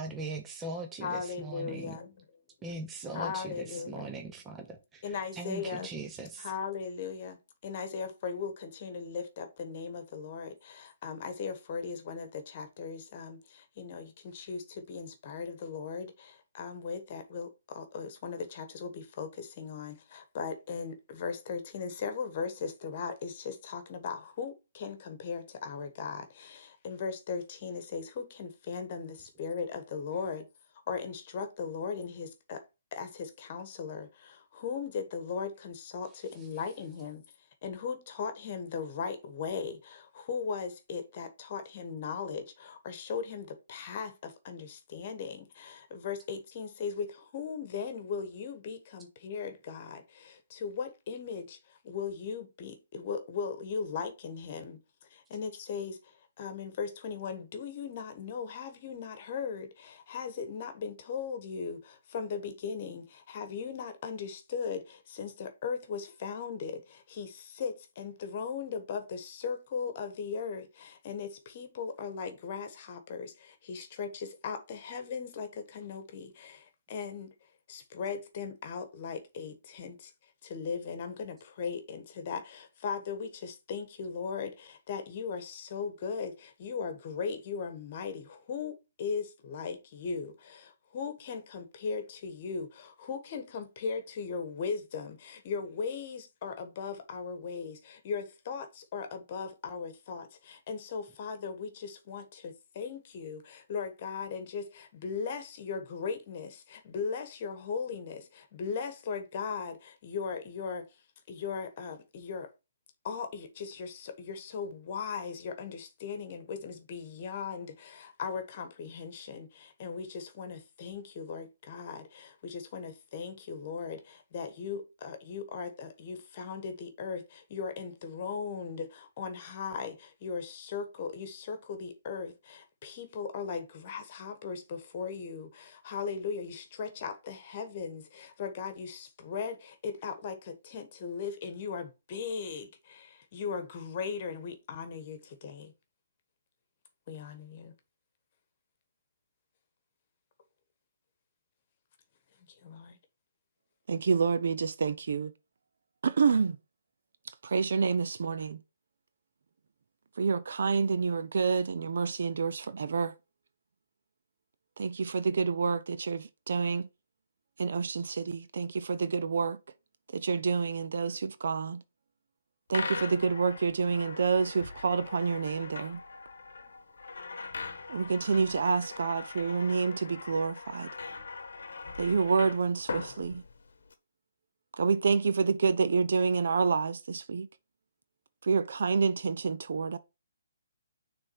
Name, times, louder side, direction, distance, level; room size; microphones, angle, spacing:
voice 1, 0.0-2.0 2.6-4.6 4.9-6.5, right 3 dB, 15° right, 0.7 m, -40 dB
voice 2, 1.0-2.1 3.1-4.2 5.0-5.9 6.4-30.5 30.9-32.6 32.9-37.2 37.6-54.8 55.1-77.3 77.7-80.1 80.4-110.9 111.3-112.5 113.0-145.7 147.1-147.7 152.5-153.0, left 5 dB, 40° left, 1.2 m, -38 dB
voice 3, 153.9-155.3 156.0-156.6 157.4-158.6 160.2-163.1 164.8-166.9 167.6-169.6 170.1-171.8 172.7-176.0 177.9-180.9 182.0-183.4 184.8-187.5 188.4-190.0, right 5 dB, 70° right, 0.5 m, -28 dB
sound 1, 172.7-183.9, left 4 dB, 75° left, 0.9 m, -41 dB
6.4 x 3.5 x 4.4 m
hypercardioid pair, 150°, 0 cm